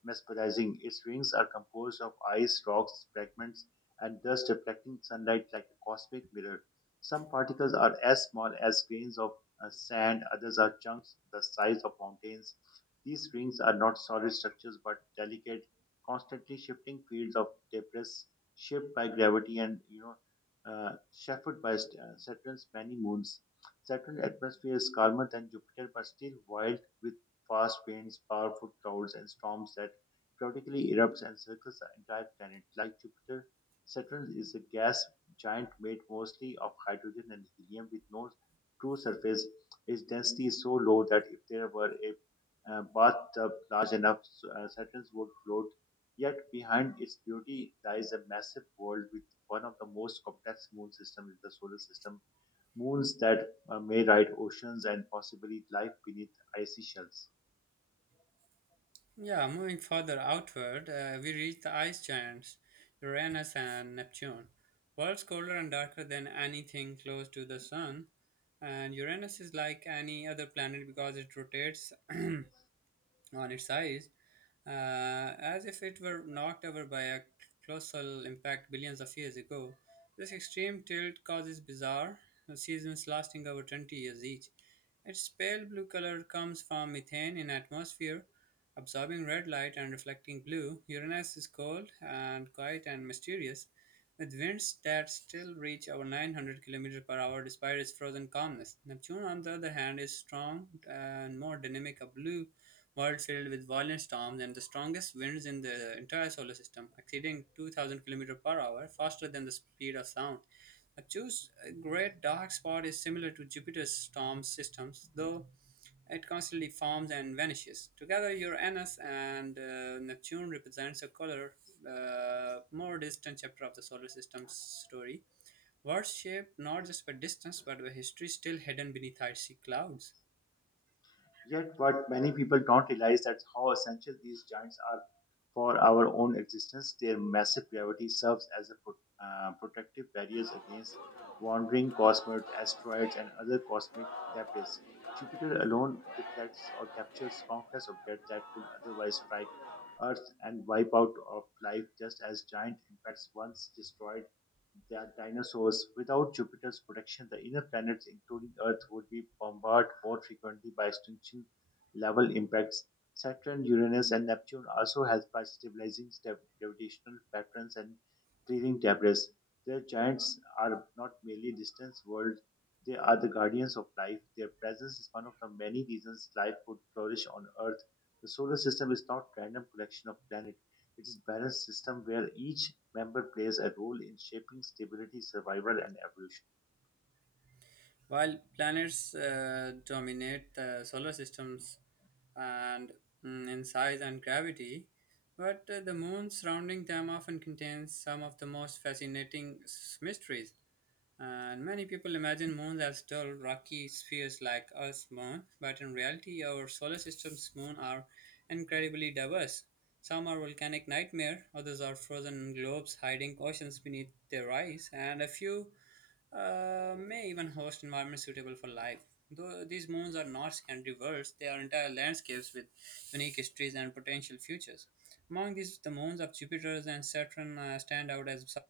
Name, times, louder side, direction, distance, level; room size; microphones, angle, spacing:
voice 1, 0.0-3.5 4.0-6.6 7.0-11.0 11.3-12.5 13.1-15.6 16.1-18.2 18.6-20.1 20.6-23.4 23.9-25.5 25.8-27.2 27.5-29.9 30.4-32.9 33.3-33.4 33.9-35.1 35.4-38.3 38.8-39.6 39.9-42.2 42.7-45.7 46.2-48.5 48.8-49.2 49.5-50.2 50.5-51.3 51.6-52.2 52.8-56.3 56.5-57.2 131.5-135.1 135.6-138.7 139.2-141.0 141.4-144.1 144.3-144.8 145.2-146.0 146.4-149.5 150.0-152.8 153.0-154.3 154.9-161.4 161.9-162.8 163.2-167.9 168.5-169.3 169.7-172.4 172.9-177.8 178.2-180.5 181.0-186.4, left 3 dB, 20° left, 0.3 m, -34 dB
voice 2, 59.2-64.5 65.0-68.0 68.6-72.5 73.3-74.1 74.7-77.2 77.6-79.7 80.2-84.5 85.0-88.2 88.8-93.6 94.2-110.8 111.1-115.5 116.1-121.5 121.8-125.2 125.8-130.1 131.3-131.6 185.6-185.8 187.6-191.8 192.4-193.0 193.2-194.8 195.4-200.5 201.2-209.6 210.0-216.0 216.3-219.0 219.3-224.8 225.3-228.6, right 6 dB, 45° right, 0.4 m, -39 dB
Singing, 140.3-150.0, left 1 dB, 80° left, 1.2 m, -47 dB
4.4 x 2.1 x 3.8 m
head